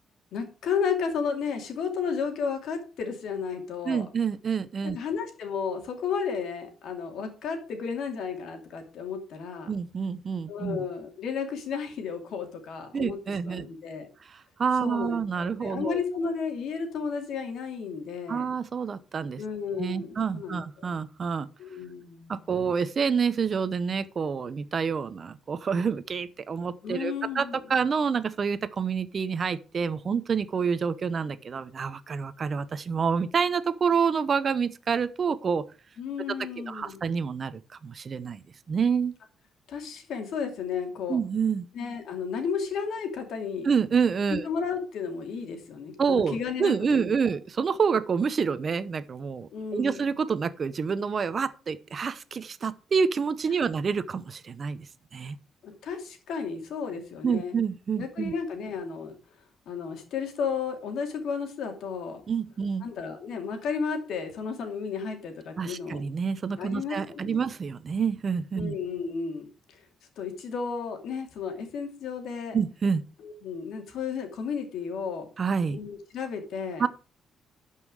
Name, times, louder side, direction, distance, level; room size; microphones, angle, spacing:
voice 1, 0.3-4.1 4.8-9.7 10.5-13.2 13.4-14.1 14.8-18.5 19.4-20.9 21.6-22.4 26.8-27.6 36.0-37.0 39.7-41.2 41.7-43.7 44.3-47.1 49.5-50.0 55.6-57.5 58.0-59.2 59.7-62.2 62.8-66.0 66.6-67.5 68.6-69.8 70.2-72.6 73.2-75.3 75.7-76.9, left 6 dB, 75° left, 2.6 m, -33 dB
voice 2, 3.8-5.0 9.7-10.8 12.9-13.7 14.3-16.0 18.3-19.4 19.8-21.5 22.3-35.6 36.6-39.1 41.1-41.7 43.6-44.5 46.0-54.9 55.1-55.4 57.2-58.3 62.3-62.9 65.6-68.8 72.5-73.0 75.4-75.8 76.8-76.9, right 6 dB, 45° right, 0.8 m, -28 dB
12.0 x 5.6 x 4.8 m
cardioid pair, 90°, 0 cm